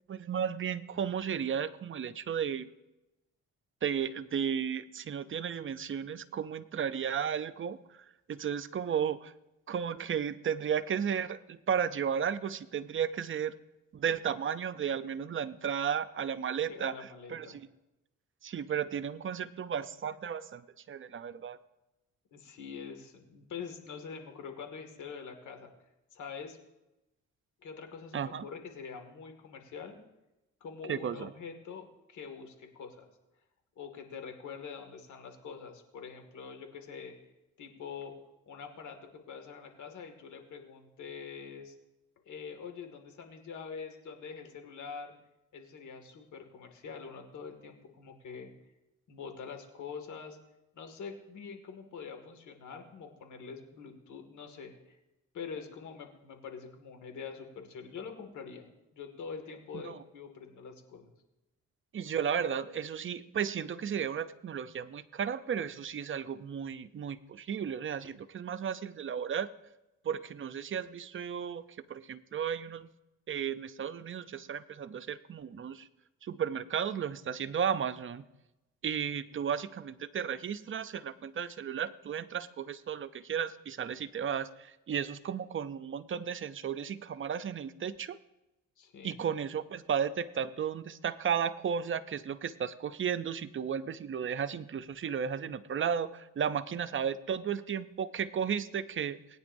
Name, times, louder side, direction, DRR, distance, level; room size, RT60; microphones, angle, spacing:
voice 1, 0.1-2.7 3.8-8.0 8.3-9.3 9.7-13.5 13.9-16.9 17.3-17.7 18.4-20.6 20.9-21.6 28.1-28.4 30.9-31.3 59.7-60.0 61.9-69.5 70.0-72.9 73.3-75.9 76.2-78.2 78.8-88.2 89.0-99.2, right 8 dB, 40° right, 13 dB, 0.6 m, -34 dB
voice 2, 16.7-17.6 22.3-25.7 26.1-26.6 27.6-30.0 30.6-33.1 33.8-37.1 37.6-38.1 38.5-41.7 42.3-45.1 45.5-48.5 49.1-50.4 50.7-55.0 55.3-61.1 88.8-89.2, left 6 dB, 75° left, 4 dB, 2.2 m, -45 dB
20.5 x 9.4 x 2.7 m, 0.95 s
cardioid pair, 90°, 30 cm